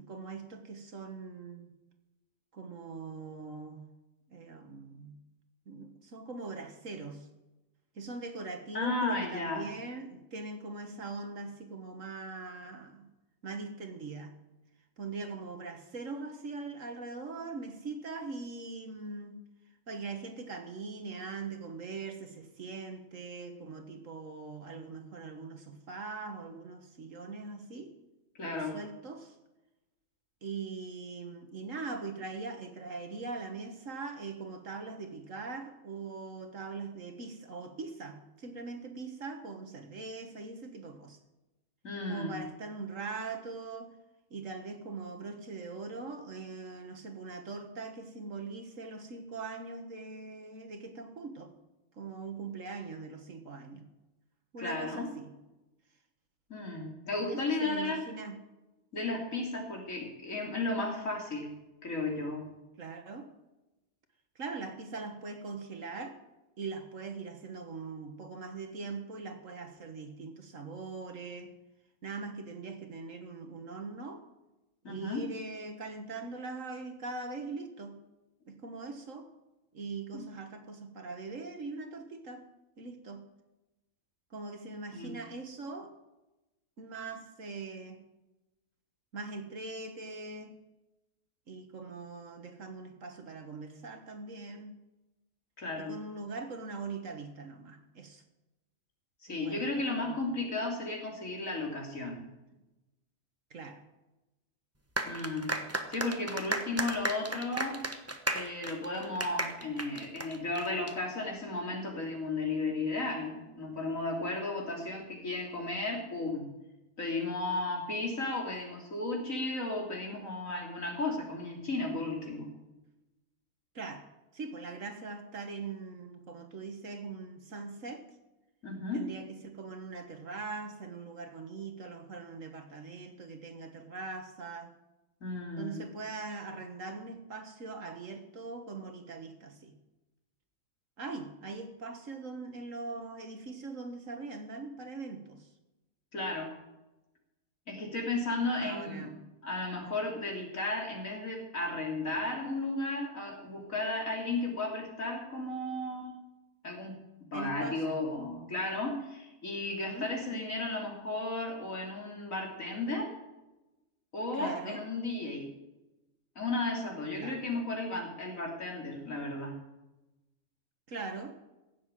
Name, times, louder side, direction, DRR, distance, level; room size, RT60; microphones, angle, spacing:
voice 1, 0.0-1.7 2.5-3.9 4.3-5.2 5.7-7.3 8.0-13.1 13.4-14.4 15.0-19.4 19.9-27.9 28.4-29.4 30.4-41.2 42.1-44.0 44.3-51.5 52.0-53.9 54.5-55.3 57.3-58.4 62.8-63.3 64.4-66.2 66.6-71.5 72.0-74.2 74.9-78.0 78.5-79.3 79.7-82.5 82.8-83.2 84.3-85.9 86.8-88.0 89.1-90.6 91.5-94.7 95.8-98.2 99.3-100.3 103.5-103.8 123.8-124.1 124.3-128.1 128.9-134.7 135.6-139.7 141.0-145.5 148.6-149.2 157.3-158.0 159.8-160.1 164.3-164.8 167.0-167.4 170.9-171.3, right 4 dB, 60° right, 6 dB, 1.8 m, -41 dB
voice 2, 8.7-9.7 28.4-28.8 41.8-42.4 54.6-55.1 56.5-58.0 58.9-61.5 61.8-62.5 74.8-75.2 80.1-80.2 84.9-85.1 95.6-95.9 99.2-102.2 105.1-105.5 105.9-107.8 108.3-116.5 117.0-122.5 128.6-129.0 135.2-135.8 146.1-146.5 147.7-149.1 149.4-156.1 156.6-156.9 157.3-163.1 164.1-165.5 166.4-169.6, left 2 dB, 60° left, 0 dB, 3.7 m, -34 dB
sound 1, 105.0-110.9, right 1 dB, 10° right, 1.1 m, -35 dB
16.0 x 7.4 x 9.0 m, 1.0 s
omnidirectional pair, 1.5 m